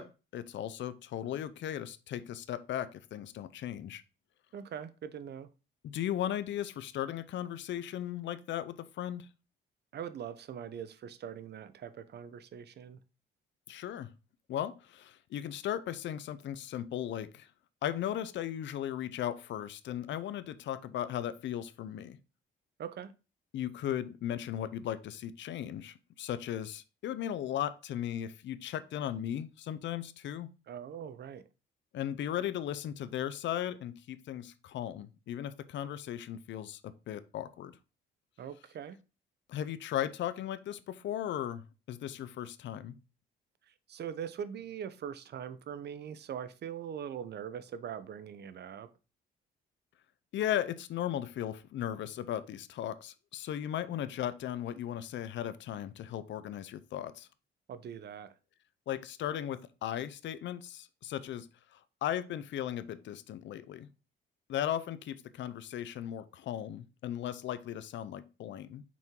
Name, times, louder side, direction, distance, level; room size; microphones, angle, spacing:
voice 1, 0.0-4.0 5.8-9.3 13.7-14.1 14.5-17.5 17.8-22.2 23.5-30.5 31.9-37.8 39.5-43.0 50.3-57.3 58.9-63.9 64.5-68.8, left 11 dB, 70° left, 0.6 m, -37 dB
voice 2, 4.5-5.5 9.9-13.0 22.8-23.1 30.7-31.4 38.4-39.0 43.7-48.9 57.7-58.3, right 8 dB, 55° right, 0.7 m, -42 dB
6.1 x 4.4 x 3.7 m
cardioid pair, 90°, 20 cm